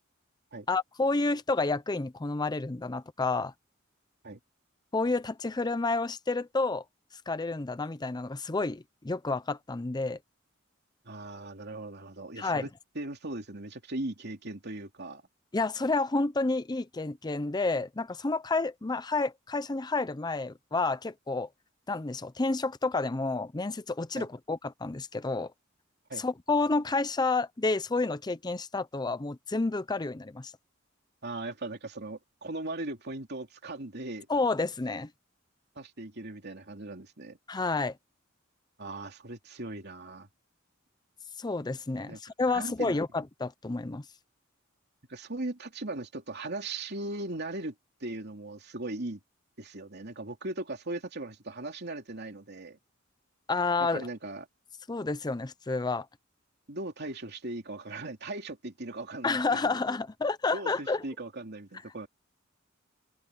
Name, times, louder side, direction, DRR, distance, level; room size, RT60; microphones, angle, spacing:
voice 1, 0.7-3.5 4.9-6.8 7.3-10.2 12.4-12.6 15.5-21.5 21.9-25.5 26.2-30.5 34.3-35.1 37.5-38.0 41.4-44.0 53.5-54.1 54.9-56.1 59.2-61.0, left 3 dB, 20° left, 0.5 m, -30 dB
voice 2, 11.0-15.2 24.1-24.3 26.1-26.2 31.2-34.3 35.7-37.4 38.8-40.3 42.1-42.2 42.5-43.0 45.1-49.2 49.6-52.8 53.8-54.4 56.7-59.8 60.5-62.1, right 2 dB, 55° right, 3.2 m, -39 dB
open air
head